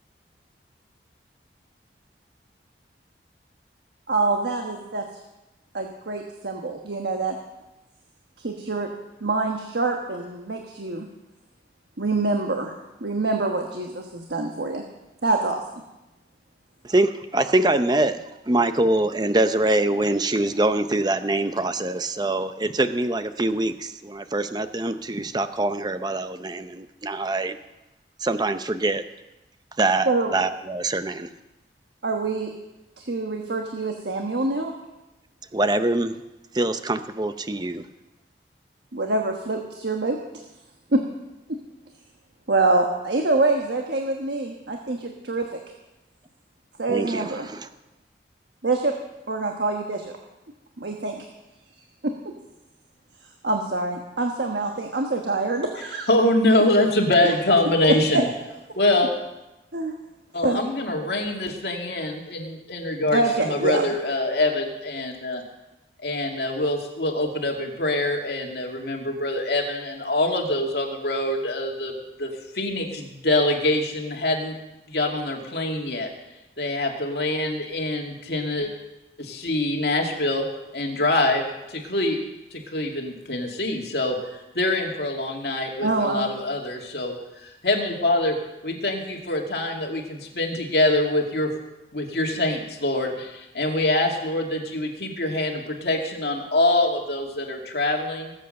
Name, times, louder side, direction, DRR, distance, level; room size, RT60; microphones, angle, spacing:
voice 1, 4.1-5.0 5.7-7.4 8.4-8.9 9.2-11.1 12.0-12.7 13.0-14.8 15.2-15.6 30.1-30.3 32.0-32.5 33.0-34.7 38.9-40.2 40.9-41.0 41.5-41.6 42.5-45.5 46.8-47.5 48.6-48.9 49.3-50.1 50.8-51.2 52.0-52.1 53.4-56.1 58.1-58.2 59.7-59.9 60.4-60.6 63.1-63.9 85.8-86.3, right 3 dB, 75° right, 3 dB, 1.3 m, -25 dB
voice 2, 16.8-27.6 28.2-29.0 29.8-31.3 35.5-36.2 36.5-37.9 46.9-47.7, right 2 dB, 25° right, 11 dB, 0.6 m, -24 dB
voice 3, 56.1-58.3 58.8-59.1 60.3-65.4 66.0-71.9 72.2-74.6 74.9-76.1 76.6-78.7 79.2-80.5 80.7-82.2 82.5-84.2 84.5-87.1 87.4-88.4 88.6-91.5 91.9-98.3, left 1 dB, 65° left, 1 dB, 2.4 m, -24 dB
19.5 x 8.3 x 6.5 m, 0.99 s
head